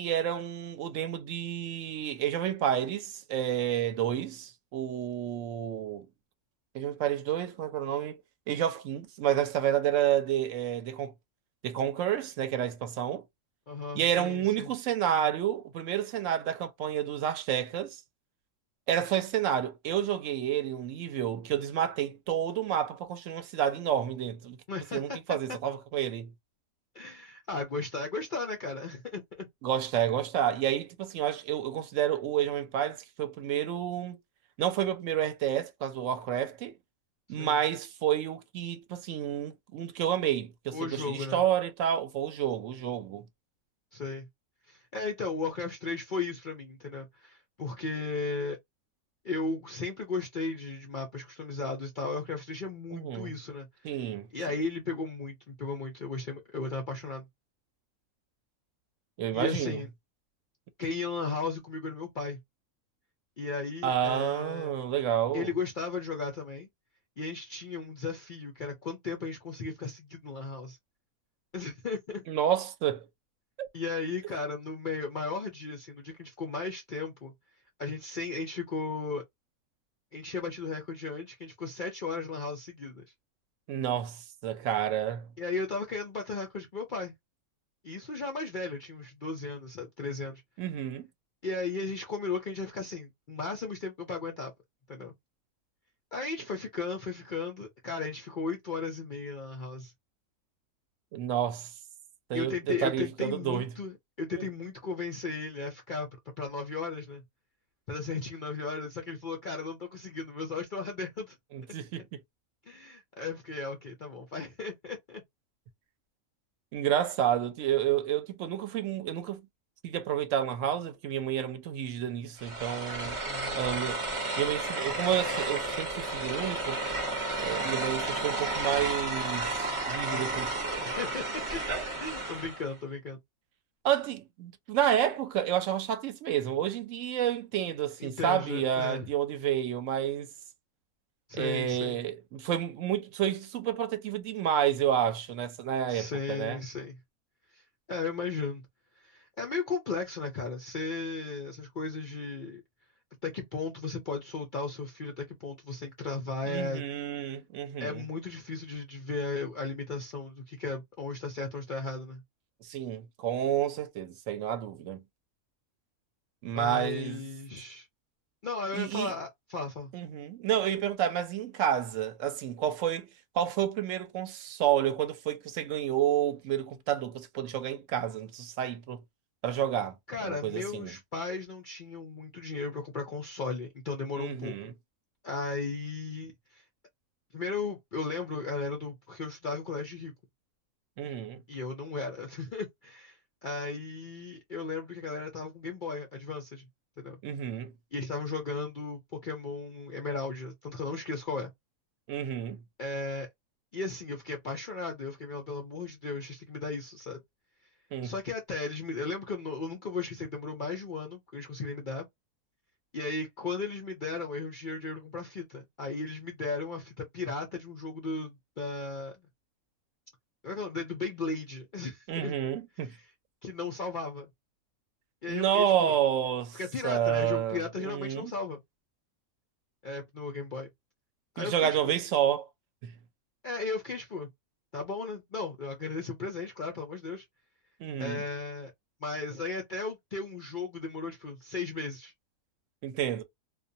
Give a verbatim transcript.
era um, o demo de Age of Empires é, dois. O. Age of Empires dois, como é que era o nome? Age of Kings, mas essa verdade era The, é, The, Con- The Conquerors, né? Que era a expansão. E Aham, aí era um sim, único sim. cenário, o primeiro cenário da campanha dos Aztecas. Era só esse cenário. Eu joguei ele em um nível que eu desmatei todo o mapa pra construir uma cidade enorme dentro. Que, tipo assim, eu não tinha que fazer, só tava com ele. Ah, gostar é gostar, né, cara? Gostar é gostar. E aí, tipo assim, eu, acho, eu, eu considero o Age of Empires que foi o primeiro. Não foi meu primeiro R T S por causa do Warcraft, Sim. mas foi o que, tipo assim, um, um do que eu amei. Porque eu O sempre gostei de jogo, né? história e tal. Foi o jogo, o jogo. Sei. É, então, o Warcraft três foi isso pra mim, entendeu? Porque eu sempre gostei de, de mapas customizados e tal. O Warcraft três é muito Uhum. isso, né? Sim, E aí sim. ele pegou muito, me pegou muito. Eu gostei, eu tava apaixonado. Eu E assim, imagino. quem ia em Lan House comigo era meu pai. E aí, é, Ah, ele legal. gostava de jogar também. E a gente tinha um desafio, que era quanto tempo a gente conseguia ficar seguido no Lan House. Nossa. E aí, cara, no meio- maior dia, assim, no dia que a gente ficou mais tempo, a gente sem, a gente ficou. A gente tinha batido o recorde antes, que a gente ficou sete horas na house seguidas. Nossa, cara. E aí eu tava querendo bater o recorde com meu pai. E isso já mais velho, eu tinha uns doze anos, sabe, treze anos. Uhum. E aí a gente combinou que a gente ia ficar assim, o máximo de tempo que meu pai aguentava, entendeu? Aí a gente foi ficando, foi ficando. Cara, a gente ficou oito horas e meia na house. Nossa, E eu eu eu tentei, eu estaria tentei ficando doido. muito, eu tentei muito convencer ele a ficar pra, pra nove horas, né? Pra dar certinho nove horas, só que ele falou, cara, eu não tô conseguindo, meus olhos estão ardendo. Aí eu fiquei, é, ok, tá bom, pai. Engraçado. Eu, eu, eu, tipo, eu nunca fui, mu- eu nunca fui de aproveitar a lan house, porque minha mãe era muito rígida nisso. Então, ela, Aham. me- minha mãe, sempre- eu, como eu, sou- eu sempre fui filho único, é, minha mãe sempre foi um pouco mais rígida com. Tô brincando, tô brincando. Antes, na época, eu achava chatice mesmo. Hoje em dia eu entendo, assim, sabe, Entende, a, né? de onde veio, mas Sim, sim. é, foi muito, foi super protetiva demais, eu acho, nessa, na época, Sim, né? sim. É, eu imagino. É meio complexo, né, cara? Você, essas coisas de até que ponto você pode soltar o seu filho, até que ponto você tem que travar, é, Uhum, é uhum. muito difícil de, de ver a, a limitação do que, que é, onde tá certo e onde tá errado, né? Sim, com certeza, isso aí não há dúvida. Mas. Mas. Não, eu ia E, falar. Fala, fala. e- uhum. Não, eu ia perguntar, mas em casa, assim, qual foi, qual foi o primeiro console? Ou quando foi que você ganhou o primeiro computador que você pôde jogar em casa? Não precisa sair pro, pra jogar, alguma Cara, coisa meus assim. pais não tinham muito dinheiro pra comprar console, então demorou um pouco. Uhum, Aí. Primeiro eu, eu lembro, galera, do. Porque eu estudava em colégio de rico. uhum. E eu não era. Aí eu lembro que a galera tava com Game Boy Advanced, entendeu? Uhum, E eles estavam jogando Pokémon Emerald, tanto que eu não esqueço qual é. uhum. É, e assim, eu fiquei apaixonado. Eu fiquei, meu, pelo amor de Deus, vocês têm que me dar isso, sabe? Só que Uhum. até, eles me... eu lembro que eu, nu- eu nunca vou esquecer que demorou mais de um ano que eles conseguiram me dar. E aí, quando eles me deram, eu não tinha dinheiro pra comprar fita. Aí eles me deram a fita pirata de um jogo do, da, como é que é o nome? Do Beyblade, Uhum. que não salvava. E aí eu fiquei tipo, porque é pirata, né? Jogo Nossa! pirata geralmente não Uhum. salva, é, no Game Boy. Aí Tem que eu fiquei jogar de uma tipo, vez só. é, e eu fiquei tipo, tá bom, né? Não, eu agradeci o presente, claro, pelo amor de Deus. Uhum. É, mas aí até eu ter um jogo demorou tipo seis meses. Entendo.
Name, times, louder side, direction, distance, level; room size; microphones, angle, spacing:
voice 1, 0.0-6.1 6.7-8.2 8.5-11.1 11.6-13.2 13.9-18.0 18.9-24.6 24.9-26.3 29.6-34.2 34.6-36.7 37.3-43.2 52.9-53.3 53.8-54.6 59.2-59.8 63.8-65.5 72.3-73.1 73.6-73.7 83.7-85.3 90.6-91.1 101.1-101.7 102.3-103.7 104.3-104.5 111.5-112.2 116.7-119.5 119.8-123.2 123.6-124.0 124.4-126.8 127.4-129.6 129.9-130.5 133.8-140.3 141.3-146.6 156.5-158.0 162.6-165.0 166.4-167.2 168.7-169.1 169.9-173.1 173.3-179.0 179.4-179.9 180.2-181.0 184.2-184.7 191.0-191.4 197.2-197.7 202.1-202.6 207.9-208.1 222.1-222.9 225.3-228.3 231.4-232.5 232.8-232.9 237.8-238.2 242.8-243.2, right 10 dB, 65° right, 0.9 m, -30 dB
voice 2, 13.7-14.7 24.7-25.6 26.9-29.5 37.4-37.6 40.7-41.4 43.9-44.3 44.7-48.6 49.2-54.0 54.3-57.3 59.3-59.9 60.8-62.4 63.4-64.7 65.3-66.7 67.2-70.8 71.5-72.2 73.7-77.3 77.8-79.2 80.1-83.0 85.4-87.1 87.8-90.4 91.4-94.5 94.9-95.1 96.1-99.9 102.3-106.1 106.4-107.2 107.9-111.4 112.7-115.2 123.3-123.6 130.1-130.2 130.8-131.3 131.5-131.6 132.0-133.2 138.0-139.1 141.3-142.0 145.9-147.0 147.5-147.6 147.9-148.6 149.0-152.6 153.2-156.8 157.8-162.2 166.5-167.9 168.4-169.9 180.1-184.7 185.2-186.6 187.3-190.1 191.5-196.7 197.0-197.2 197.9-201.5 202.8-203.3 203.7-207.2 208.0-212.1 212.9-219.1 220.4-222.3 222.8-223.0 223.4-224.3 225.2-226.0 226.5-228.6 229.8-230.7 231.4-231.9 233.4-234.3 234.7-237.2 238.0-238.7 239.0-242.1, left 4 dB, 70° left, 0.4 m, -35 dB
sound 1, 122.4-132.7, right 2 dB, 30° right, 0.6 m, -32 dB
2.3 x 2.2 x 2.6 m
omnidirectional pair, 1.5 m